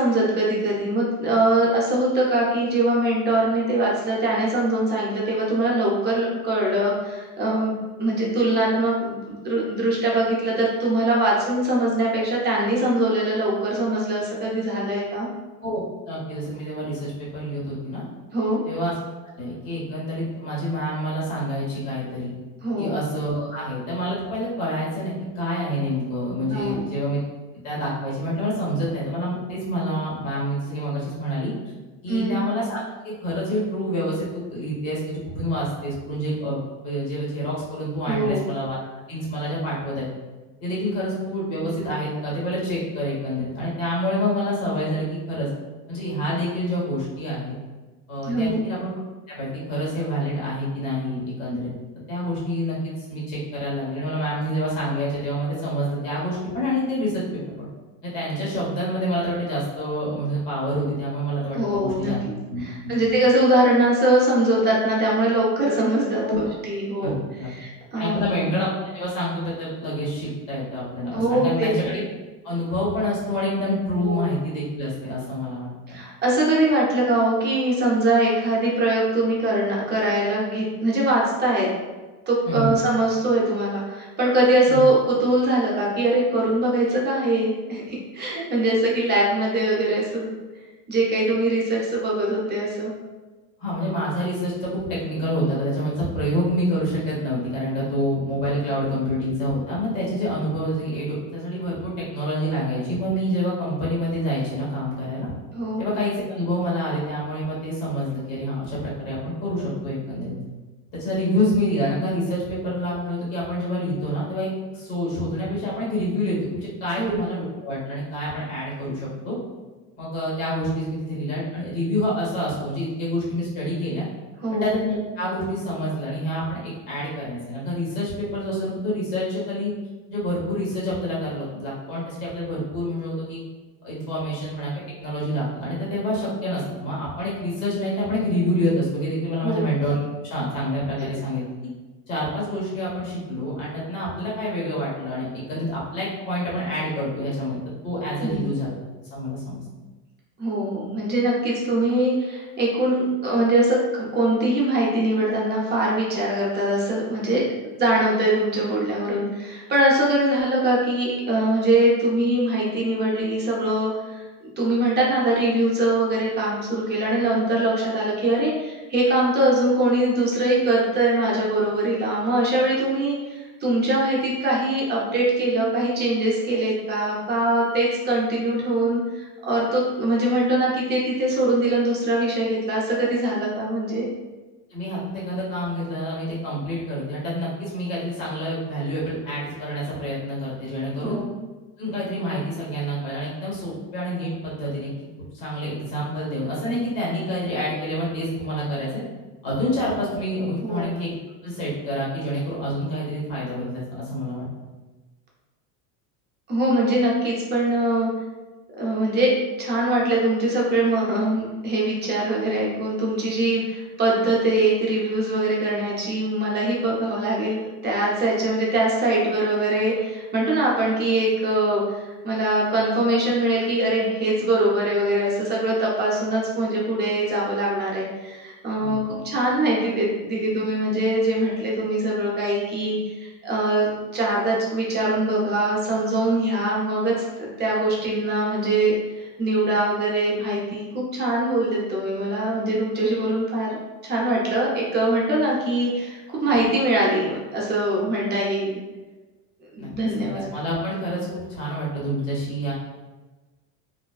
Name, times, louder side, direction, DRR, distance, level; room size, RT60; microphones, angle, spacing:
voice 1, 0.0-7.7 8.0-15.3 18.3-18.6 22.6-23.0 26.5-26.8 32.1-32.4 38.1-38.5 48.2-48.6 61.5-62.3 62.6-67.2 67.6-68.2 71.1-71.7 74.0-74.2 75.9-81.7 82.3-90.3 90.9-92.9 98.4-98.5 105.5-105.8 117.0-117.2 124.4-124.7 139.4-139.7 141.0-141.1 148.2-148.5 150.4-157.4 157.7-164.2 164.6-184.1 191.0-191.3 200.6-200.9 206.5-208.1 208.8-243.8 244.0-248.8 249.9-250.5, right 1 dB, 25° right, -4 dB, 0.6 m, -22 dB
voice 2, 15.6-18.0 18.6-19.0 19.4-22.3 22.8-27.2 27.6-31.5 32.0-38.8 39.1-40.1 40.6-45.5 45.9-47.5 48.1-48.9 49.3-51.7 52.1-57.2 57.5-57.7 58.0-62.2 62.5-62.9 66.2-66.4 67.0-67.5 67.9-68.7 68.9-72.0 72.4-76.0 82.4-82.8 84.7-84.8 93.6-105.3 105.8-110.3 111.0-119.4 120.0-124.0 124.5-129.7 130.1-133.4 133.8-134.7 135.0-141.7 142.1-148.7 149.1-149.6 184.7-191.2 191.8-195.1 195.3-199.0 199.4-201.1 201.4-204.4 228.8-229.0 249.8-252.7, equal, 75° left, -6 dB, 1.3 m, -27 dB
2.5 x 2.1 x 2.3 m, 1.2 s
supercardioid pair, 120°, 42 cm